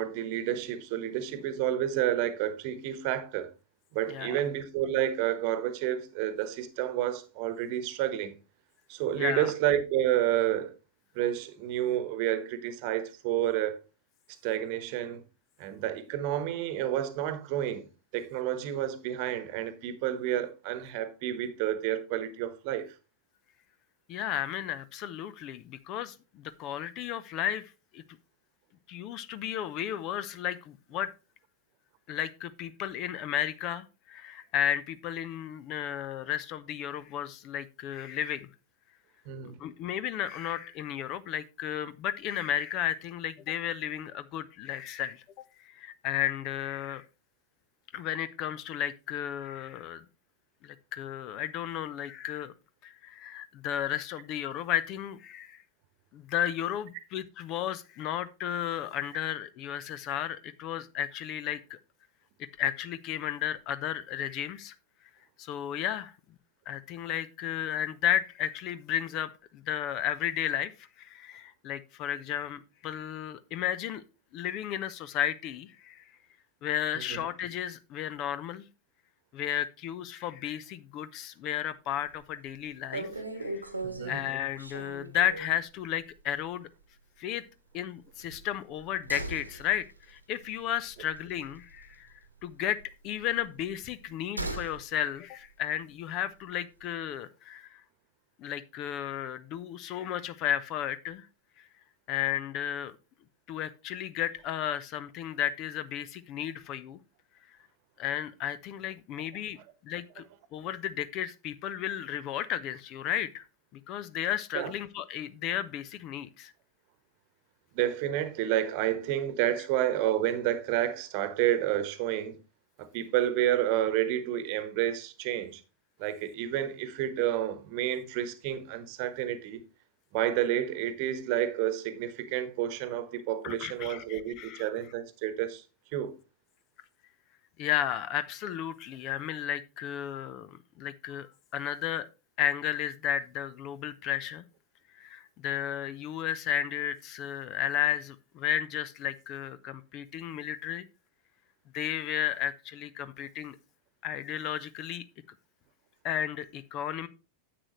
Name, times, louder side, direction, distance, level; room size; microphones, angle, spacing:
voice 1, 0.0-3.5 3.9-8.3 8.9-10.7 11.1-13.8 14.4-15.2 15.6-17.9 18.1-22.9 39.3-39.6 77.1-77.2 83.8-84.2 114.5-114.7 117.7-122.4 122.8-125.6 126.0-129.6 130.1-135.6 135.9-136.2, right 12 dB, 45° right, 1.1 m, -30 dB
voice 2, 4.1-4.4 9.2-9.5 24.1-28.0 28.9-31.1 32.1-38.5 39.6-45.2 45.6-47.0 47.9-50.0 50.6-52.5 52.8-55.6 56.1-61.8 62.6-64.7 65.4-66.1 66.7-74.0 74.3-76.0 76.6-78.6 79.3-83.1 83.3-83.6 84.1-86.7 87.2-87.4 87.7-92.1 92.4-97.8 98.4-101.3 102.1-103.0 103.5-107.0 108.0-109.6 109.8-110.2 110.5-113.4 113.9-116.5 133.4-134.6 137.6-142.1 142.4-144.4 144.9-150.9 151.7-153.6 154.0-155.0 156.0-157.1, left 11 dB, 40° left, 0.6 m, -33 dB
sound 1, 82.0-82.3 82.6-82.7 82.9-85.6 86.0-86.2 86.4-86.5 88.2-92.1 92.4-94.8 95.1-95.2, right 2 dB, 85° right, 1.2 m, -39 dB
10.0 x 7.7 x 3.1 m
figure-of-eight pair, 90°, 0 cm